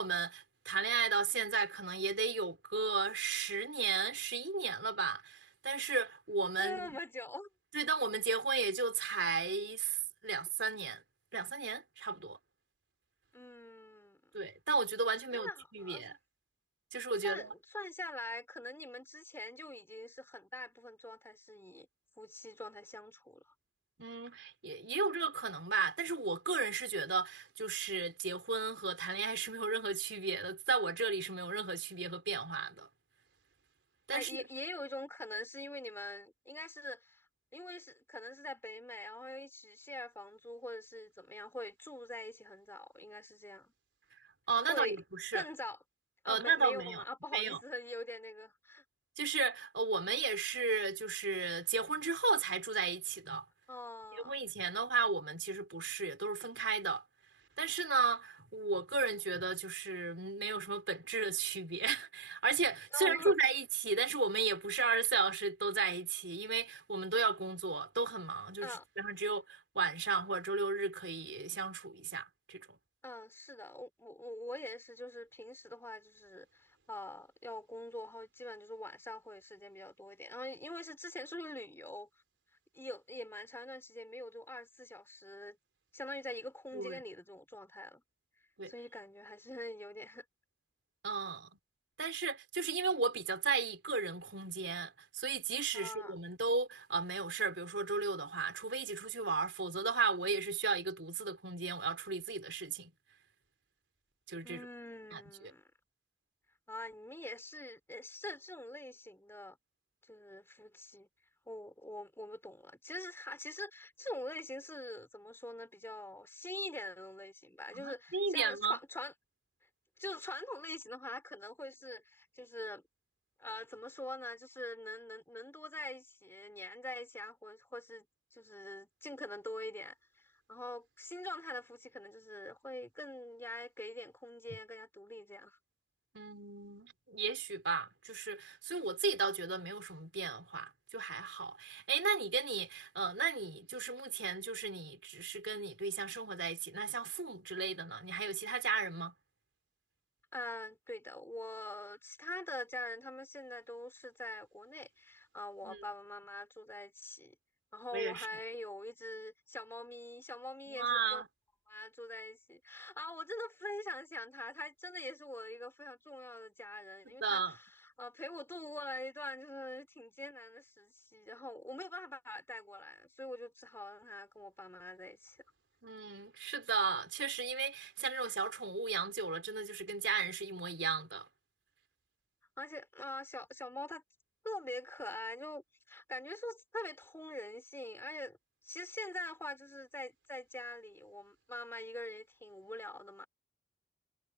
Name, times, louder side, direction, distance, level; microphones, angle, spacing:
voice 1, 0.0-6.9 7.7-10.0 10.2-11.0 11.3-12.4 14.3-16.1 16.9-17.5 24.0-32.9 34.1-34.3 44.5-45.4 46.3-47.0 47.3-47.6 49.2-53.4 54.1-57.0 57.6-72.8 86.7-87.0 88.6-88.7 91.0-91.5 92.0-102.9 104.3-104.6 105.1-105.2 117.7-118.8 136.1-149.1 155.6-155.8 157.9-158.3 160.7-161.3 167.1-167.5 175.8-181.3, right 4 dB, 85° right, 3.7 m, -34 dB
voice 2, 6.6-7.5 13.3-14.3 15.3-16.2 17.2-21.9 22.2-23.4 34.1-37.2 37.5-43.7 44.7-45.0 45.3-45.8 46.2-48.8 53.7-54.4 62.9-63.4 68.6-68.8 73.0-82.1 82.7-85.6 85.9-88.0 88.6-90.2 95.7-96.2 104.4-105.6 106.7-109.6 110.0-111.1 111.5-119.1 120.0-122.8 123.4-128.1 128.3-135.6 150.3-157.4 157.7-161.2 161.7-175.4 182.6-184.0 184.4-188.4 188.6-193.3, left 1 dB, 15° left, 5.4 m, -44 dB
head